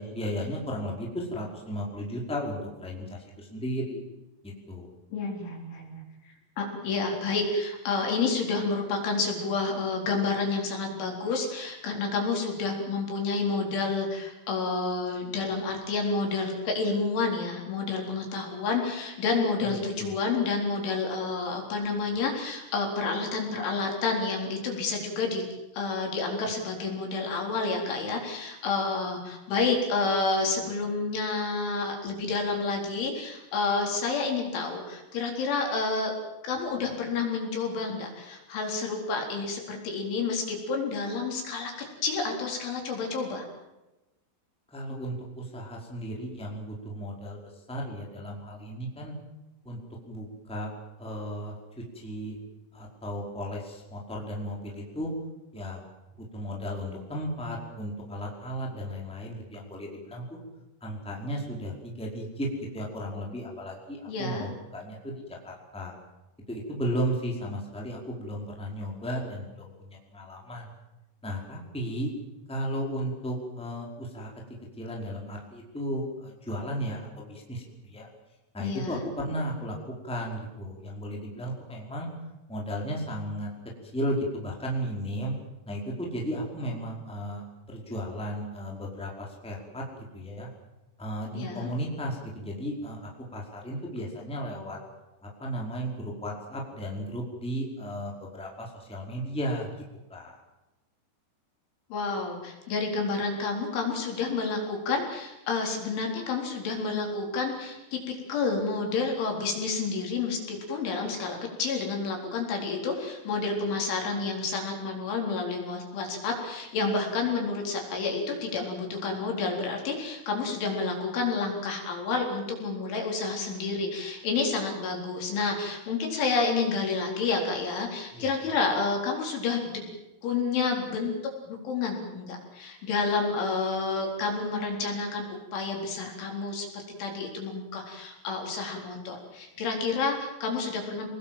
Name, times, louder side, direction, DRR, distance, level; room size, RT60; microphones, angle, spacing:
voice 1, 0.0-4.0 4.4-4.9 19.9-20.2 44.7-47.4 47.7-49.1 49.6-49.8 50.1-50.7 51.0-51.5 51.9-52.4 52.7-55.1 55.5-55.8 56.3-60.4 60.8-62.5 62.7-65.1 65.4-65.9 66.5-70.7 71.2-72.1 72.5-74.3 74.8-78.1 78.5-79.7 80.0-82.1 82.5-83.5 83.9-85.4 85.7-90.5 91.0-94.8 95.2-99.7 100.1-100.4 128.1-128.2, equal, ahead, -2 dB, 4.1 m, -34 dB
voice 2, 5.1-25.4 25.7-36.1 36.4-43.5 64.1-64.5 78.6-79.0 91.3-91.7 101.9-129.9 130.2-131.1 131.5-141.1, left 4 dB, 70° left, 1 dB, 6.3 m, -29 dB
28.5 x 20.0 x 7.6 m, 1.0 s
omnidirectional pair, 5.8 m